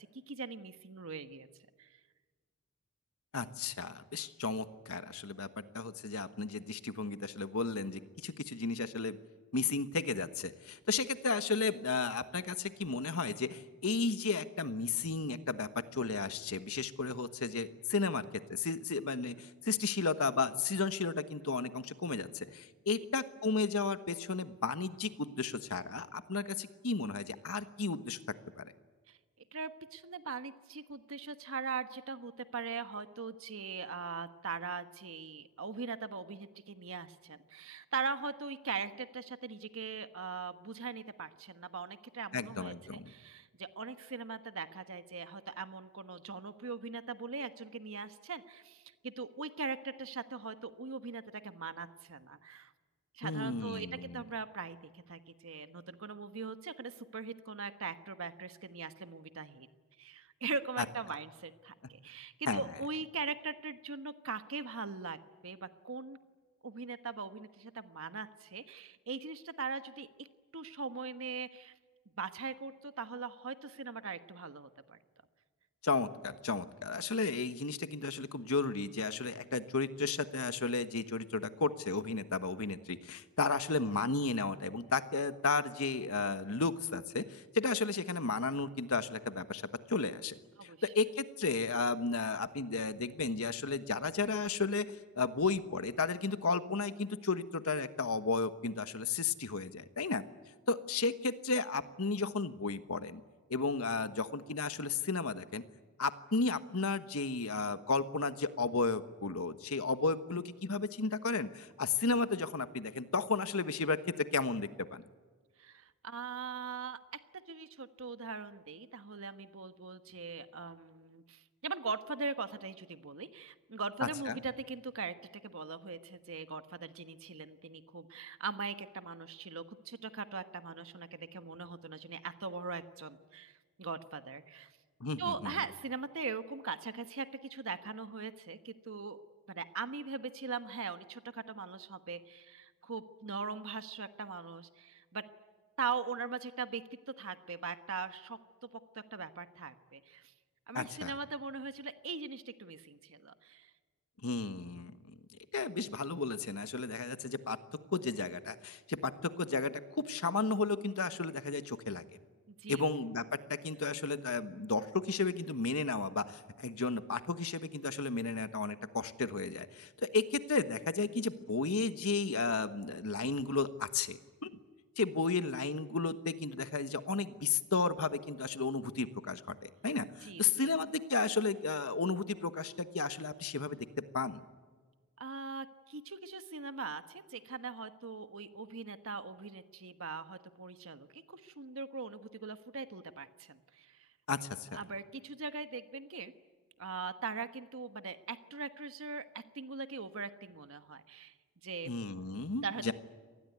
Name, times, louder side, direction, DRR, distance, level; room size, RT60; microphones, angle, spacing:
voice 1, 0.3-1.5 1.8-1.9 29.1-29.2 29.5-52.7 53.1-59.7 60.0-66.2 66.6-70.3 70.5-71.7 72.2-75.0 90.6-90.8 115.6-117.0 117.3-125.1 125.4-134.7 135.2-139.2 139.5-145.2 145.8-148.4 148.7-150.3 150.7-153.7 162.5-162.8 180.2-180.7 185.2-194.1 194.7-196.3 196.8-201.3 201.6-201.9 202.6-202.9, right 5 dB, 65° right, 11 dB, 1.2 m, -41 dB
voice 2, 3.3-9.2 9.5-28.2 28.6-28.7 42.3-43.1 53.2-54.2 60.8-60.9 62.5-62.6 75.8-89.6 89.9-90.7 90.9-100.2 100.7-103.2 103.5-105.6 106.0-115.0 124.0-124.4 135.0-135.5 150.7-151.1 154.2-155.1 155.5-157.6 157.9-162.0 162.7-174.5 175.0-183.9 184.1-184.4 194.3-194.8 201.8-202.9, left 4 dB, 80° left, 12 dB, 1.3 m, -33 dB
26.0 x 19.5 x 9.3 m, 1.4 s
head